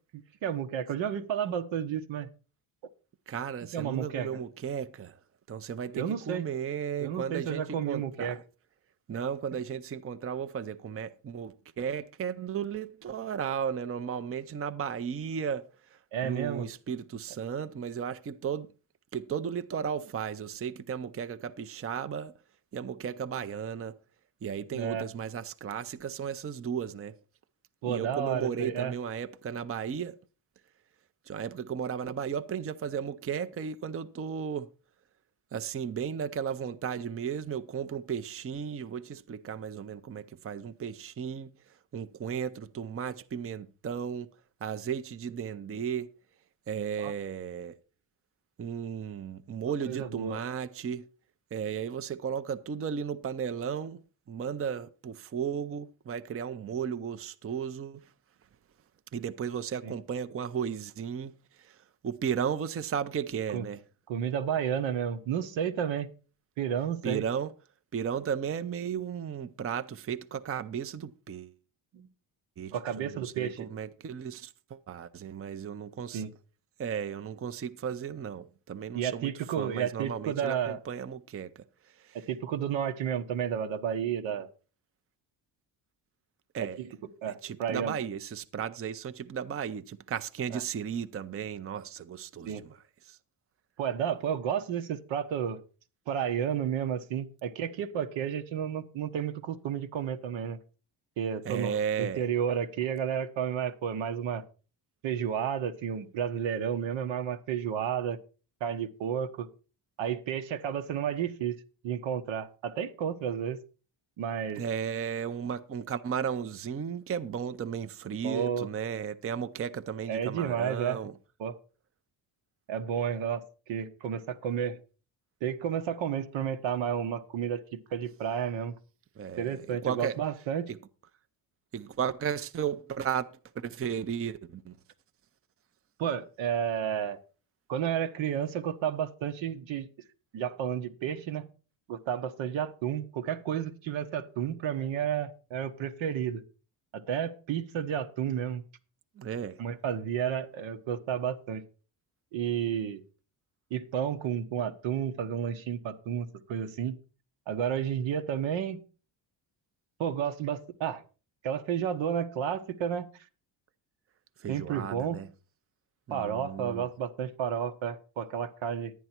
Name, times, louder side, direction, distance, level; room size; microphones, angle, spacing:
voice 1, 0.1-2.3 3.6-4.3 5.9-6.5 7.0-8.4 16.1-16.7 24.7-25.1 27.8-28.9 47.0-47.1 49.8-50.4 59.8-59.9 63.5-63.7 64.1-66.1 66.6-67.2 71.9-72.1 72.7-73.7 76.1-76.3 78.9-80.8 82.1-84.5 86.6-86.9 87.2-88.0 90.5-90.6 92.5-92.6 93.8-95.6 96.1-100.6 101.2-104.4 105.0-108.2 108.6-109.5 110.0-111.6 111.8-113.6 114.2-114.6 118.2-118.7 120.1-121.1 121.4-121.6 122.7-123.4 123.7-124.8 125.4-128.7 129.4-130.7 136.0-137.2 137.7-139.9 140.3-141.5 141.9-146.4 146.9-148.6 149.6-151.6 152.3-153.0 153.7-157.0 157.5-158.8 160.0-161.0 161.4-163.1 164.5-165.2 166.1-168.9, right 8 dB, 85° right, 1.2 m, -31 dB
voice 2, 3.3-5.2 5.5-8.4 9.1-18.7 19.1-22.3 22.7-24.0 24.4-27.1 27.8-30.1 31.3-34.7 35.5-41.5 41.9-44.3 44.6-46.1 46.7-47.7 48.6-51.0 51.5-54.0 54.3-58.0 59.1-61.3 61.6-61.8 62.0-63.8 67.0-67.5 67.9-71.5 72.6-76.2 76.8-81.5 82.0-82.2 86.5-86.8 87.3-92.8 93.1-93.2 101.4-102.2 114.6-121.1 129.2-130.2 131.7-133.3 133.6-134.8 149.2-149.6 164.4-165.3 166.1-166.9, right 8 dB, 30° right, 0.6 m, -35 dB
11.0 x 9.4 x 4.4 m
cardioid pair, 115°, 45 cm